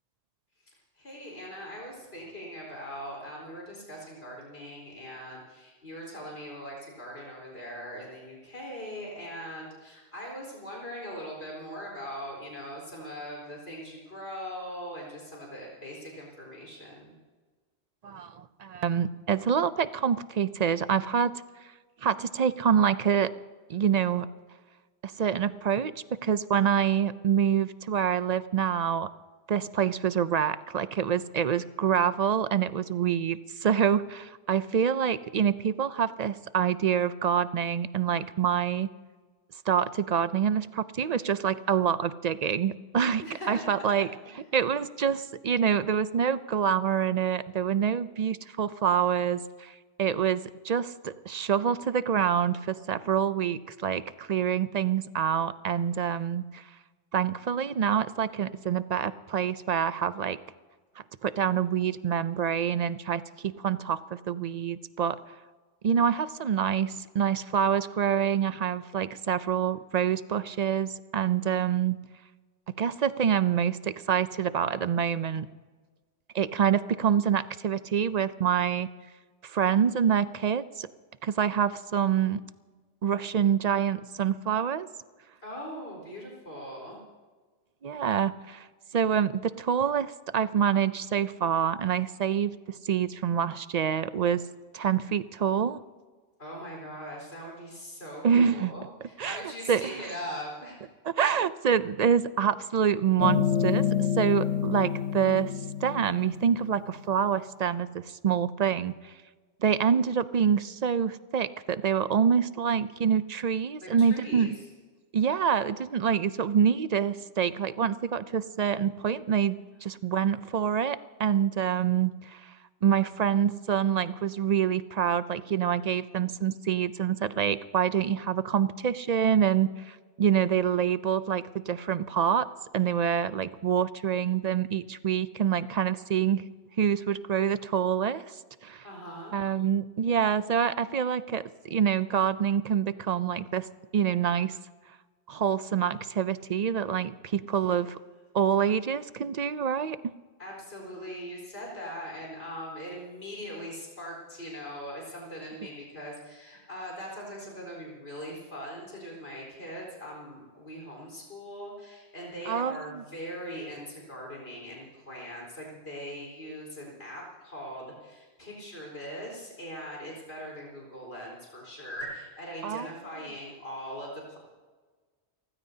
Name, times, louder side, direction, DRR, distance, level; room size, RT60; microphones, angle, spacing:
voice 1, 1.0-17.1 43.2-43.6 44.0-44.4 85.4-87.0 96.4-100.8 113.8-114.5 138.8-139.4 147.5-147.8 150.4-174.4, equal, 70° left, -1 dB, 4.6 m, -41 dB
voice 2, 18.0-21.3 22.0-23.3 23.7-24.3 25.0-25.9 26.2-29.1 29.5-38.9 39.7-44.1 44.5-56.6 57.1-60.4 61.2-65.2 65.8-72.0 72.7-75.5 76.3-78.9 79.4-80.9 81.2-82.4 83.0-84.9 87.8-88.7 88.9-94.4 94.7-95.8 98.2-98.7 99.2-99.4 99.7-100.1 101.1-103.9 104.2-105.5 105.8-109.1 109.6-114.6 115.1-122.5 122.8-132.5 132.7-136.4 136.8-138.2 138.6-138.9 139.3-143.7 143.9-144.5 145.3-148.0 148.3-150.0 162.5-163.0 172.6-172.9, right 8 dB, 50° right, 14 dB, 0.5 m, -26 dB
sound 1, 103.2-106.8, left 9 dB, 85° left, 1.2 m, -28 dB
30.0 x 15.0 x 2.8 m, 1.4 s
omnidirectional pair, 1.1 m